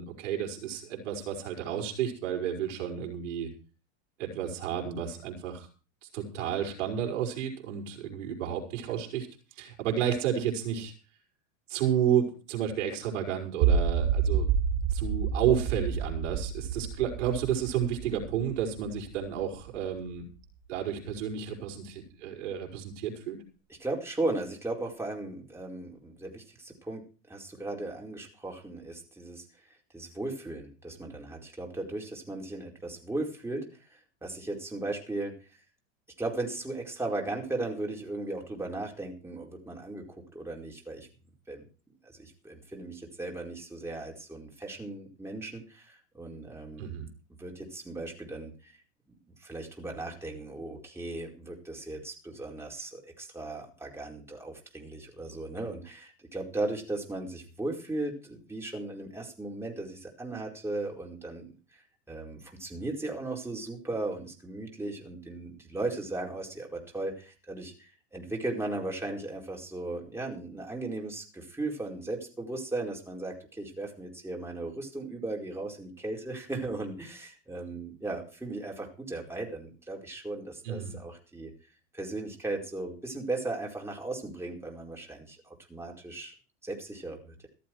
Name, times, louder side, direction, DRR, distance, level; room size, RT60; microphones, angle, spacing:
voice 1, 0.0-3.5 4.2-5.7 6.0-9.3 9.6-10.9 11.7-14.5 14.9-20.2 20.7-23.4 46.8-47.1 80.6-81.0, right 9 dB, 75° right, 1 dB, 5.1 m, -31 dB
sound 1, 13.6-19.7, right 6 dB, 50° right, 2.6 m, -29 dB
voice 2, 23.8-35.4 36.2-41.1 41.5-41.6 42.0-46.9 47.4-48.8 49.1-61.4 61.7-61.8 62.1-81.5 81.9-86.3 86.6-87.5, right 2 dB, 5° right, 0 dB, 4.7 m, -37 dB
15.5 x 12.5 x 4.7 m, 0.36 s
hypercardioid pair, 105°, 37 cm